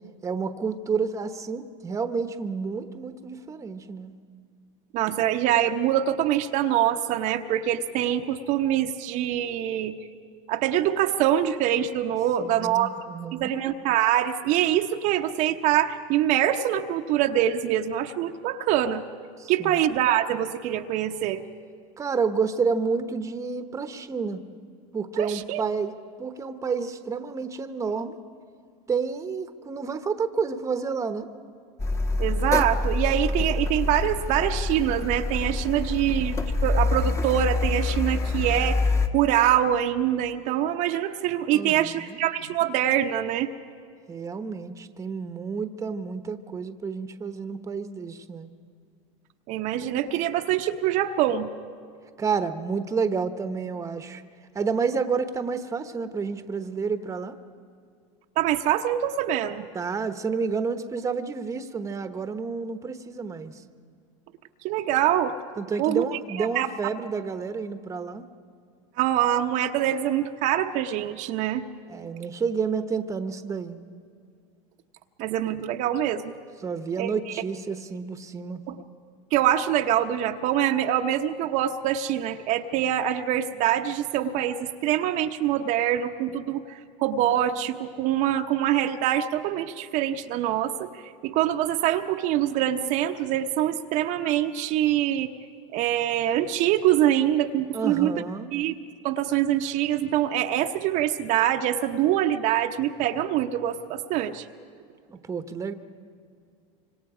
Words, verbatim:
É uma cultura, assim, realmente muito, muito diferente, né? Nossa, aí já é- muda totalmente da nossa, né? Porque eles têm costumes de até de educação diferente do no- da nossa, costumes Uhum. alimentares. E é isso que aí você está imerso na cultura deles mesmo. Eu acho muito bacana. Que Sim. país da Ásia você queria conhecer? Cara, eu gostaria muito de ir para a China, porque é um país, porque é um país extremamente enorme. Tem, não vai faltar coisa para fazer lá, né? Exato. E aí tem, e tem várias, várias Chinas, né? Tem a China de, tipo, a produtora, tem a China que é rural ainda. Então eu imagino que seja. E tem a China Uhum. extremamente moderna, né? Realmente tem muita, muita coisa pra gente fazer num país desse, né? Imagina, eu queria bastante ir pro Japão. Cara, muito legal também, eu acho. Ainda mais agora que tá mais fácil, né, pra gente brasileiro ir pra lá. Tá mais fácil? Eu não tô sabendo. Tá, se eu não me engano, antes precisava de visto, né? Agora não, não precisa mais. Que legal. Tanto é que O deu ruim uma, deu uma febre da galera indo pra lá. a, a moeda deles é muito cara pra gente, né? É, eu nem cheguei a me atentar nisso daí. Mas é muito legal mesmo. Só vi a notícia assim por cima. O que eu acho legal do Japão é, é o mesmo que eu gosto da China, é ter a, a diversidade de ser um país extremamente moderno, com tudo robótico, com uma, com uma realidade totalmente diferente da nossa. E quando você sai um pouquinho dos grandes centros, eles são extremamente é, antigos ainda, com costumes muito Aham. antigos, plantações antigas. Então, é, essa diversidade, essa dualidade me pega muito, eu gosto bastante. Pô, que legal.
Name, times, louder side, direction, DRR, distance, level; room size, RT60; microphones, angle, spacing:
voice 1, 0.2-4.1 12.4-13.5 19.4-19.8 22.0-24.4 24.9-28.2 28.9-31.3 41.5-42.2 44.1-48.5 52.2-54.2 54.5-57.4 59.7-63.6 65.6-68.3 71.9-73.8 76.6-78.6 97.7-98.5 105.1-105.7, right 5 dB, 20° right, 10 dB, 1.1 m, -30 dB
voice 2, 4.9-10.0 10.5-12.9 13.3-19.0 19.5-21.4 25.2-25.6 32.2-36.4 36.6-38.8 39.1-43.5 49.5-51.5 58.4-59.6 64.6-65.3 65.8-66.0 66.4-66.7 69.0-71.6 75.2-76.3 77.0-77.1 78.7-78.8 79.3-86.6 87.0-95.3 95.7-98.1 98.5-98.7 99.0-104.4, right 11 dB, 50° right, 5 dB, 0.9 m, -24 dB
Car, 31.8-39.1, left 2 dB, 20° left, 1.2 m, -26 dB
25.5 x 25.0 x 5.0 m, 2.3 s
supercardioid pair, 120°, 16 cm